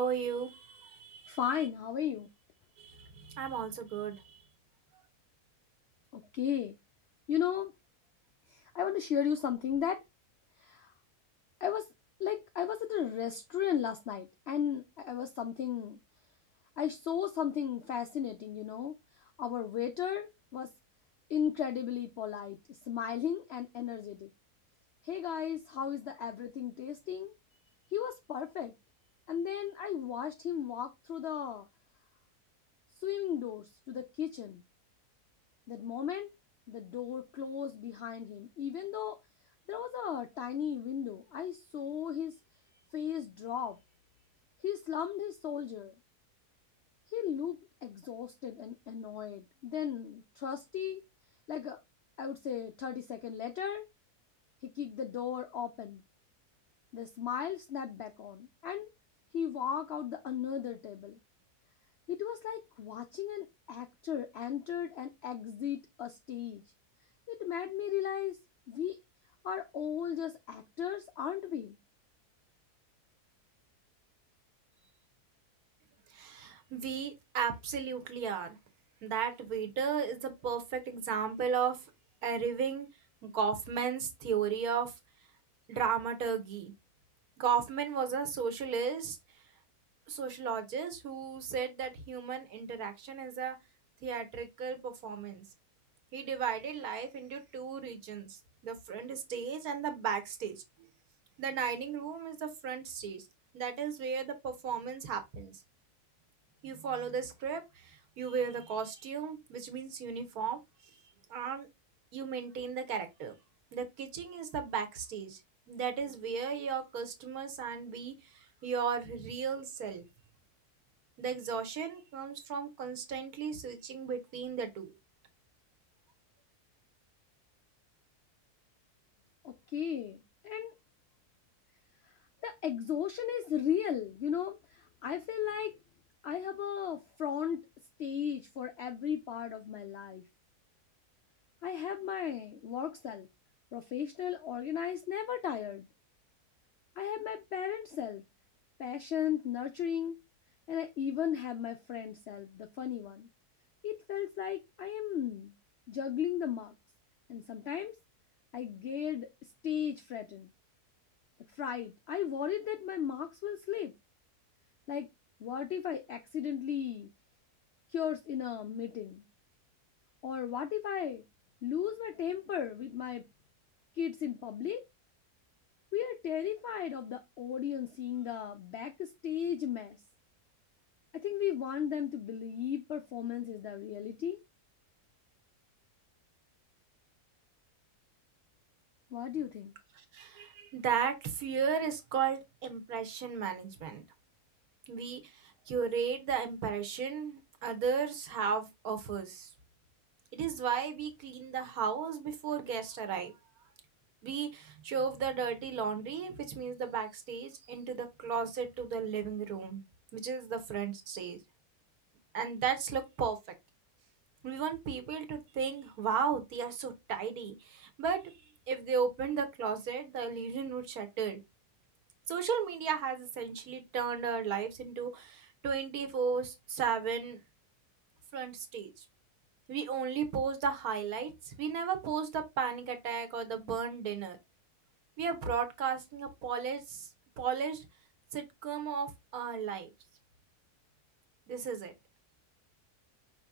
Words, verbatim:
How are you? Fine, how are you? I'm also good. Okay. You know, I want to share you something that I was like I was at a restaurant last night and I was something I saw something fascinating, you know. Our waiter was incredibly polite, smiling and energetic. Hey guys, how is the everything tasting? He was perfect. And then I watched him walk through the swing doors to the kitchen. That moment, the door closed behind him. Even though there was a tiny window, I saw his face drop. He slumped his soldier. He looked exhausted and annoyed. Then, trusty, like a, I would say thirty seconds later, he kicked the door open. The smile snapped back on, and he walked out the another table. It was like watching an actor enter and exit a stage. It made me realize we are all just actors, aren't we? We absolutely are. That waiter is a perfect example of Erving Goffman's theory of dramaturgy. Goffman was a socialist sociologist who said that human interaction is a theatrical performance. He divided life into two regions, the front stage and the backstage. The dining room is the front stage. That is where the performance happens. You follow the script, you wear the costume, which means uniform, and you maintain the character. The kitchen is the backstage. That is where your customers and be your real self. The exhaustion comes from constantly switching between the two. Okay. And the exhaustion is real, you know. I feel like I have a front stage for every part of my life. I have my work self, professional, organized, never tired. I have my parent self, patient, nurturing, and I even have my friend self, the funny one. It feels like I am juggling the marks, and sometimes I get stage frightened. Like fright. I worried that my marks will slip. Like, what if I accidentally curse in a meeting? Or what if I lose my temper with my kids in public? We are terrified of the audience seeing the backstage mess. I think we want them to believe performance is the reality. What do you think? That fear is called impression management. We curate the impression others have of us. It is why we clean the house before guests arrive. We shove the dirty laundry, which means the backstage, into the closet to the living room, which is the front stage. And that's look perfect. We want people to think, wow, they are so tidy. But if they opened the closet, the illusion would shatter. Social media has essentially turned our lives into twenty-four seven front stage. We only post the highlights. We never post the panic attack or the burnt dinner. We are broadcasting a polished, polished sitcom of our lives. This is it.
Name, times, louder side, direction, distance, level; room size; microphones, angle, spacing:
voice 1, 0.0-1.4 2.8-4.4 76.1-78.6 79.0-81.8 82.2-82.9 83.2-84.9 85.7-86.7 87.4-89.2 90.1-93.6 94.0-95.4 96.1-98.4 98.6-100.6 101.4-103.2 103.5-105.5 106.6-110.6 111.3-111.7 112.1-113.3 113.7-115.4 115.7-118.1 118.6-120.0 121.2-124.9 190.1-194.0 194.9-199.5 200.3-203.3 204.2-209.8 210.1-211.4 212.3-213.4 214.4-218.3 218.7-221.4 222.3-227.4 228.3-229.0 229.7-234.4 235.2-237.1 237.4-237.9 238.3-239.9 241.5-241.9, right 6 dB, 70° right, 1.3 m, -35 dB
voice 2, 1.3-2.3 6.1-6.7 7.3-7.7 8.5-10.0 10.6-10.9 11.6-11.9 12.2-16.0 16.8-19.0 19.4-20.7 21.3-24.3 25.0-27.3 27.9-28.7 29.3-31.7 33.0-34.6 35.7-36.3 36.7-39.2 39.7-42.4 42.9-43.8 44.6-45.9 47.1-51.0 51.5-51.8 52.2-53.8 54.6-56.0 56.9-58.9 59.3-61.2 62.1-66.6 67.3-68.4 68.7-69.0 69.4-71.8 129.4-130.7 132.4-135.8 136.2-137.6 138.0-140.2 141.6-143.3 143.7-145.9 147.0-148.2 148.8-150.2 150.7-153.3 153.8-155.5 155.9-156.7 157.3-157.9 158.5-159.3 159.6-160.5 161.5-163.9 164.9-165.1 165.4-167.1 167.9-169.2 170.2-171.2 171.6-173.2 174.0-174.8 175.9-180.0 181.1-184.4 189.1-189.7, left 9 dB, 85° left, 0.5 m, -36 dB
5.1 x 2.8 x 3.4 m
omnidirectional pair, 1.7 m